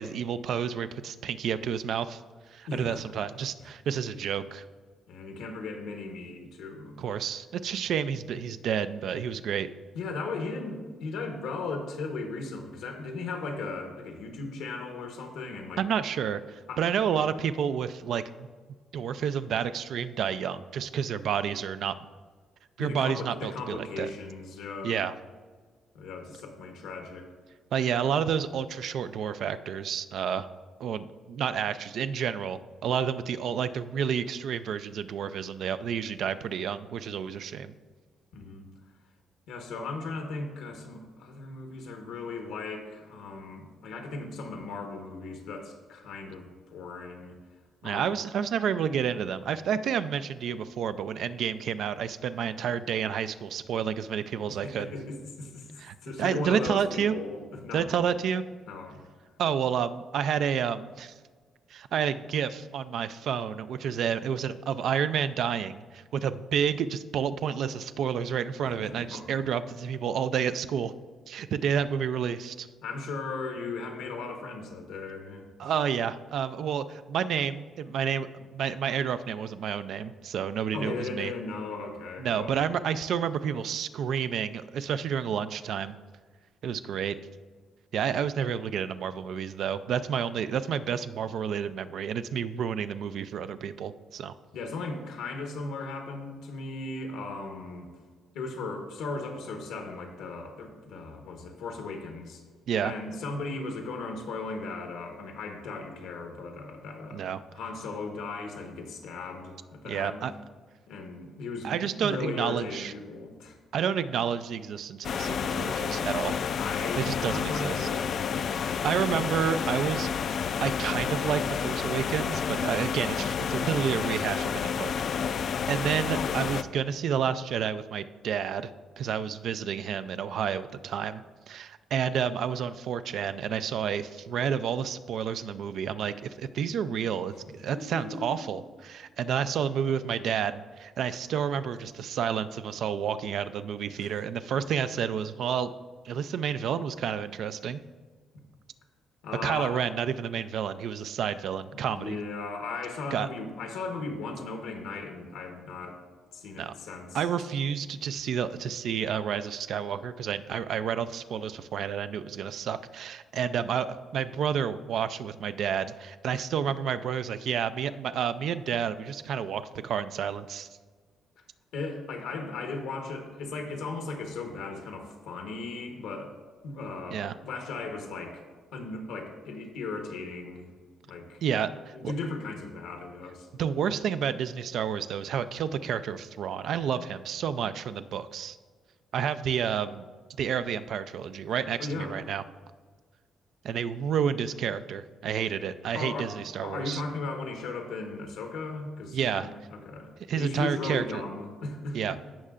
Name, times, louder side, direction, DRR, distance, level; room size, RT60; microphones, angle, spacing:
voice 1, 0.0-2.2 2.5-4.6 7.0-9.7 15.8-18.2 18.9-21.9 22.8-24.1 24.8-25.1 27.7-30.5 30.8-37.7 47.8-54.9 55.8-57.2 57.7-58.4 59.4-61.1 61.7-70.9 71.3-72.7 75.6-81.3 82.2-86.0 86.6-87.2 87.9-94.3 102.7-102.9 107.1-107.4 109.9-110.3 111.6-112.9 113.7-116.3 117.0-117.9 118.5-120.1 120.4-124.9 125.5-128.7 129.0-145.7 146.0-147.8 149.4-152.2 153.1-153.3 156.6-156.7 157.1-163.9 164.1-170.7 177.1-177.4 181.4-181.9 183.6-188.6 189.1-190.1 190.4-192.4 193.6-197.0 199.1-199.5 200.3-201.2 201.9-202.2, right 8 dB, 70° right, 13 dB, 0.4 m, -30 dB
voice 2, 2.7-3.0 5.1-7.0 9.9-15.8 16.7-16.8 17.1-17.3 22.8-25.0 25.9-27.3 38.3-38.7 39.5-47.4 47.8-48.1 54.5-55.7 56.0-58.0 58.7-59.0 68.6-69.4 72.8-75.7 80.7-82.6 94.5-97.9 98.3-102.4 102.8-107.3 107.5-110.2 110.9-113.6 116.6-118.8 126.1-126.4 137.8-138.3 144.0-144.1 149.2-149.8 151.7-156.0 156.3-157.3 171.7-176.3 176.6-178.4 178.7-180.7 181.1-181.4 181.9-183.5 191.8-192.2 195.9-196.3 196.6-202.2, left 3 dB, 90° left, 4 dB, 1.1 m, -37 dB
sound 1, 115.0-126.6, left 7 dB, 60° left, 0.3 m, -30 dB
15.0 x 5.5 x 2.5 m, 1.5 s
cardioid pair, 90°, 0 cm